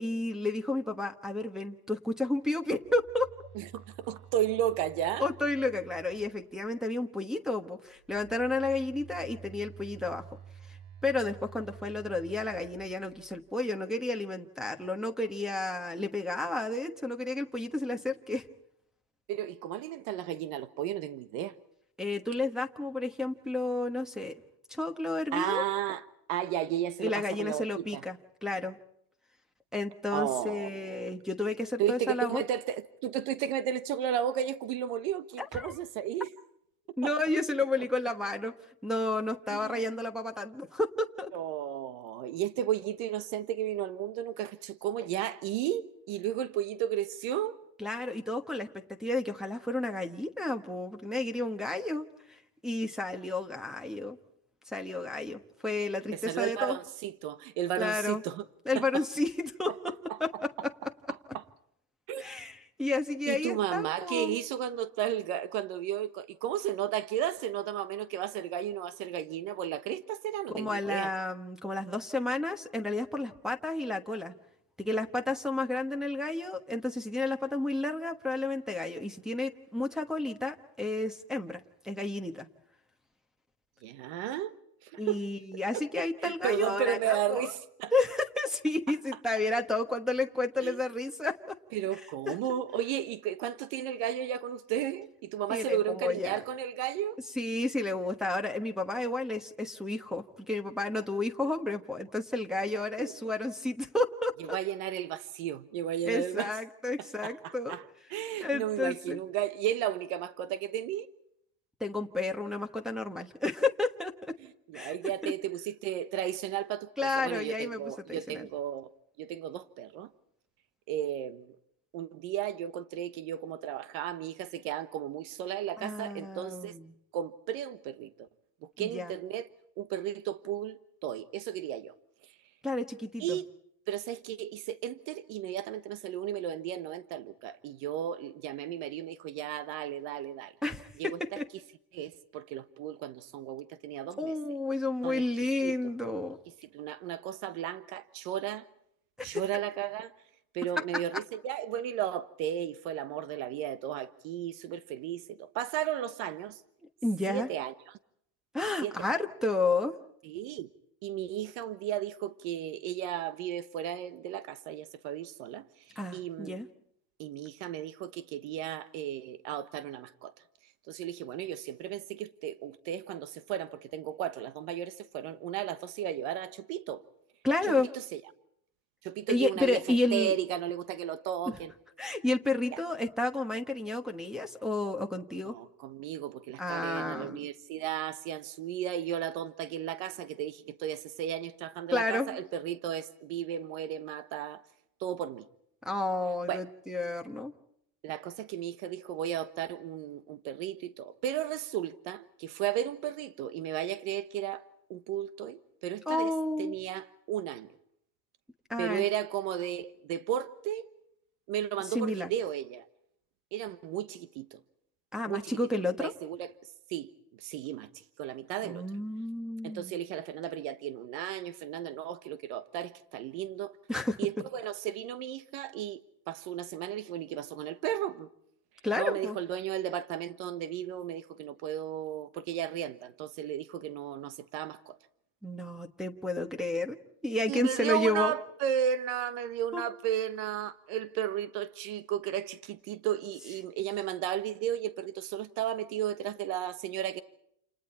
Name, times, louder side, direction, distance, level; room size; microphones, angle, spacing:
voice 1, 0.0-3.3 5.2-10.2 11.0-18.5 22.0-24.3 24.7-25.6 27.0-28.8 29.7-32.4 35.4-35.7 37.0-38.5 38.8-41.3 47.8-48.7 49.0-54.2 54.7-56.8 57.8-58.2 58.6-59.7 60.2-60.5 62.2-64.4 70.5-74.3 74.8-82.5 85.0-87.5 87.9-91.6 92.3-92.6 95.5-96.4 97.4-104.6 106.0-107.8 108.4-109.2 111.8-114.3 114.7-115.0 115.2-115.3 117.0-118.5 125.8-126.9 128.8-129.2 132.6-133.4 140.6-140.9 141.4-141.5 144.2-146.4 149.2-149.4 150.8-151.0 157.0-157.5 158.5-160.0 166.0-166.7 177.4-177.9 179.3-180.3 181.5-181.6 182.0-185.5 186.6-187.5 191.9-192.4 195.8-197.5 206.1-206.8 208.7-209.1 211.9-212.3 215.1-216.1 218.6-220.0 223.9-224.2 228.8-229.4 235.4-238.3 239.7-239.9, left 2 dB, ahead, 1.2 m, -31 dB
Telephone, 2.7-6.7 7.8-13.6, right 7 dB, 55° right, 7.4 m, -51 dB
voice 2, 3.5-5.3 19.3-21.5 25.3-28.0 30.1-30.9 31.8-36.3 37.0-37.1 39.5-39.8 41.3-47.6 56.1-58.4 58.7-59.0 61.3-61.4 62.1-62.2 63.3-71.1 83.8-84.5 84.8-85.2 86.0-87.9 90.6-90.8 91.7-97.2 103.0-103.1 104.4-106.5 107.2-107.8 108.1-111.1 114.7-118.9 119.2-120.1 120.9-121.6 121.9-126.7 127.1-128.3 128.8-129.5 129.8-131.9 133.2-133.4 133.9-140.5 141.0-141.4 141.9-144.3 145.0-145.7 146.7-148.6 149.2-150.1 150.5-156.6 157.3-157.7 158.8-159.2 160.2-160.7 161.0-165.7 166.1-166.6 167.2-170.3 170.9-177.0 177.7-178.2 179.0-179.8 180.1-181.7 185.4-194.6 195.0-195.4 196.5-196.6 198.0-204.6 204.9-206.3 206.6-207.7 208.8-210.9 211.5-212.9 213.5-214.6 215.3-215.6 216.0-216.5 216.9-217.1 217.4-217.9 218.2-218.9 219.6-223.7 224.2-226.0 226.3-228.3 229.0-235.0 237.5-247.2, right 11 dB, 70° right, 1.4 m, -34 dB
29.0 x 29.0 x 4.4 m
cardioid pair, 175°, 47 cm